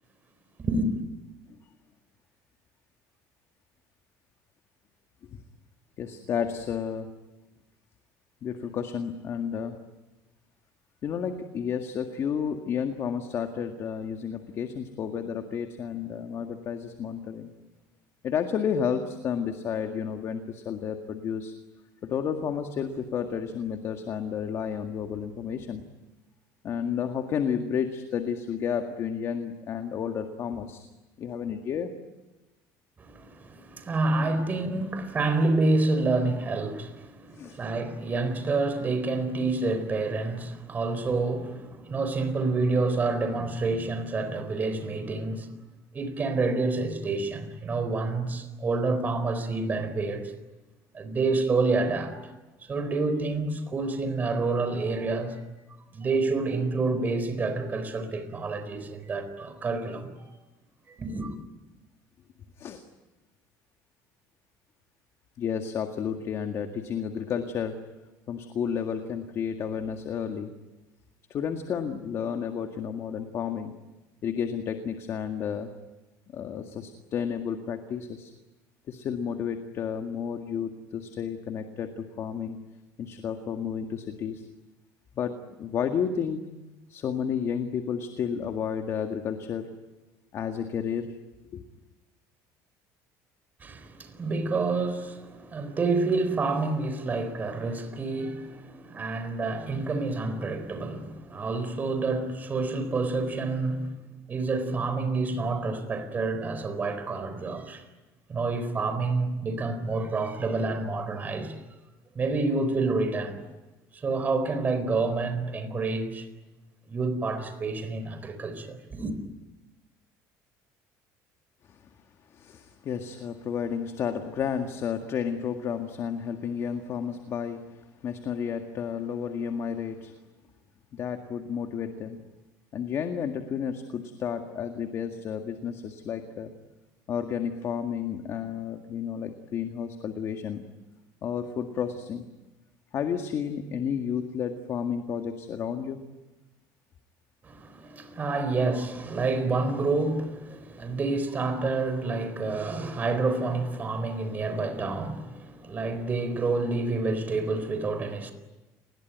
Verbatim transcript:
Yes, that's a beautiful question. And uh, you know, like, yes, a few young farmers started uh, using applications for weather updates and uh, market prices monitoring. It actually helps them decide, you know, when to sell their produce. But older farmers still prefer traditional methods and uh, rely on global information. And uh, how can we bridge the digital gap between young and older farmers? You have an idea? Uh, I think family-based learning helps. Like youngsters, they can teach their parents. Also, you know, simple videos or demonstrations at uh, village meetings. It can reduce hesitation. You know, once older farmers see benefits, they slowly adapt. So, do you think schools in uh, rural areas they should include basic agricultural technologies in that uh, curriculum? Yes, absolutely. And uh, teaching agriculture from school level can create awareness early. Students can learn about, you know, modern farming, irrigation techniques, and uh, uh, sustainable practices. This will motivate uh, more youth to stay connected to farming instead of uh, moving to cities. But why do you think so many young people still avoid agriculture as a career? Because uh, they feel farming is like uh, risky and uh, income is unpredictable. Also, that social perception is that farming is not respected as a white collar jobs. You know, if farming becomes more profitable and modernized, maybe youth will return. So, how can like government encourage youth participation in agriculture? Yes, uh, providing startup grants, uh, training programs, and helping young farmers buy machinery at uh, lower E M I rates. That would motivate them. And young entrepreneurs could start agri-based uh, businesses like uh, organic farming, uh, you know, like greenhouse cultivation or food processing. Have you seen any youth-led farming projects around you? Ah, yes, like one group, they started like uh, hydroponic farming in nearby town. Like they grow leafy vegetables without any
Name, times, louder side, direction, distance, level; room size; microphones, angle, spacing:
voice 1, 6.0-7.1 8.4-9.8 11.0-17.5 18.2-21.5 22.0-25.8 26.6-30.9 31.2-31.9 37.3-37.6 62.6-62.8 65.4-67.8 68.3-70.5 71.3-73.7 74.2-75.7 76.3-78.3 78.9-82.6 83.0-84.5 85.2-86.4 86.9-89.7 90.3-91.1 91.5-91.6 121.6-121.9 122.3-130.1 130.9-132.2 132.7-136.5 137.1-140.6 141.2-142.2 142.9-146.0, left 7 dB, 40° left, 1.9 m, -31 dB
voice 2, 33.0-45.5 45.9-50.3 50.9-52.2 52.6-55.5 55.9-60.1 60.9-61.3 93.6-103.9 104.3-107.8 108.3-111.5 112.1-113.4 113.9-116.3 116.9-119.1 147.4-158.3, right 3 dB, 25° right, 4.2 m, -28 dB
29.5 x 21.5 x 9.3 m
cardioid pair, 150°, 7 cm